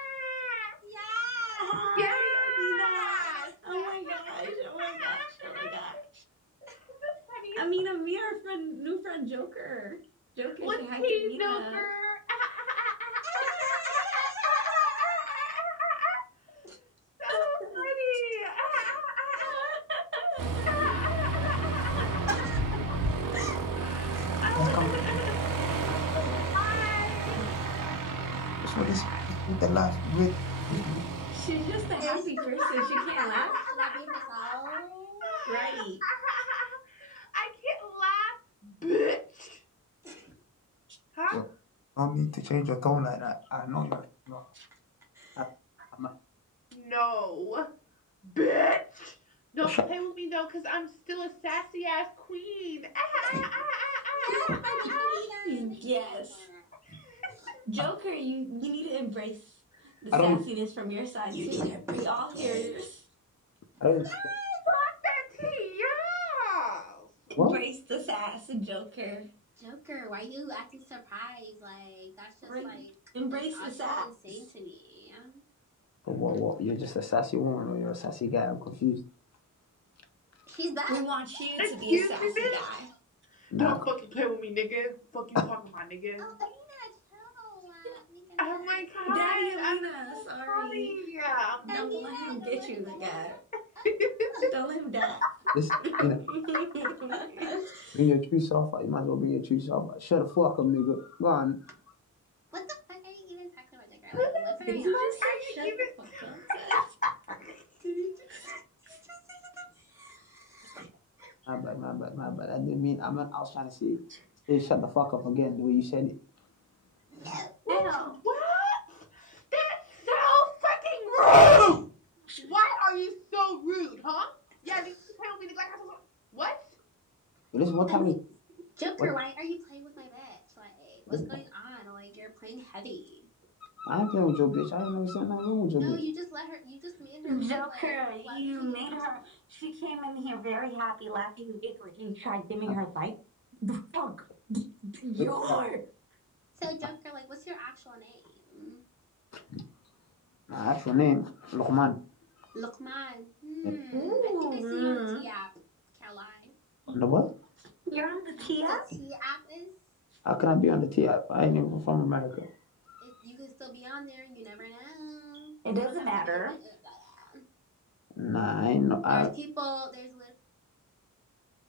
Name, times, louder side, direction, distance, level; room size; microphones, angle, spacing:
voice 1, 0.0-0.8 2.0-4.2 4.8-6.0 7.0-7.6 10.6-16.2 16.5-16.7 17.2-19.6 20.7-22.2 24.0-25.3 26.3-27.4 32.6-34.8 35.2-38.3 38.6-39.6 41.2-41.4 46.7-47.7 48.2-49.1 49.5-55.2 56.9-57.6 64.7-67.1 81.6-82.6 83.6-86.3 88.4-89.8 90.1-91.6 93.8-94.3 95.9-96.0 104.1-104.6 104.9-107.6 117.7-117.8 118.2-121.8 122.4-124.3 124.6-124.9 125.2-126.0 126.3-126.6, left 2 dB, 25° left, 0.7 m, -29 dB
voice 2, 0.8-1.7 2.9-3.5 6.7-6.8 13.2-15.6 16.6-16.8 18.7-19.0 19.3-19.5 20.8-20.9 22.3-22.6 23.3-23.6 24.1-24.3 32.0-32.2 32.8-35.7 40.0-40.3 45.1-45.5 53.2-53.4 53.8-56.6 56.9-57.0 57.3-57.5 61.3-62.8 64.0-64.6 69.6-72.9 73.3-75.4 80.5-82.9 86.2-88.9 91.7-93.4 93.7-93.9 94.3-94.5 97.1-97.9 102.5-105.0 107.8-110.9 111.2-111.6 117.1-117.5 121.5-121.8 124.7-125.1 127.9-128.1 128.8-133.3 135.8-137.9 138.2-139.2 146.6-148.8 152.5-155.5 155.9-156.5 158.4-159.7 163.0-167.4 169.1-170.3, equal, 10° right, 1.0 m, -40 dB
voice 3, 1.6-3.2 3.6-6.2 7.6-10.0 10.4-11.9 17.3-17.9 19.4-20.8 22.0-22.1 27.4-27.8 30.7-30.8 31.3-33.5 35.5-36.0 44.5-44.7 51.5-51.6 54.3-54.4 55.1-56.5 57.7-59.6 60.0-61.7 61.9-63.0 67.3-69.3 72.4-72.8 73.1-74.1 80.9-82.9 87.9-88.0 89.1-90.9 91.6-93.4 94.5-95.2 95.8-97.5 104.7-105.7 106.0-106.8 114.1-114.2 117.7-118.1 122.2-122.5 137.2-143.1 143.6-144.1 144.5-145.8 153.9-155.2 156.9-157.0 157.9-158.8 165.6-166.6, right 2 dB, 40° right, 0.6 m, -34 dB
Aircraft, 20.4-31.9, right 3 dB, 85° right, 0.6 m, -31 dB
voice 4, 24.6-24.9 26.1-26.5 28.6-29.0 29.5-30.3 30.7-31.0 41.3-41.4 42.0-44.4 45.4-45.5 46.0-46.1 49.6-49.8 60.1-60.4 63.8-64.0 67.4-67.6 76.0-79.0 83.5-83.8 85.3-85.4 95.5-95.7 96.0-96.2 98.0-101.6 111.5-114.0 114.5-116.1 127.5-128.1 131.1-131.2 133.8-136.0 142.7-142.8 145.5-145.6 149.3-149.6 150.5-152.0 156.9-157.3 160.2-162.5 162.9-163.0 168.2-169.3, left 5 dB, 55° left, 0.4 m, -27 dB
3.3 x 2.2 x 3.3 m
wide cardioid pair, 140°, 32 cm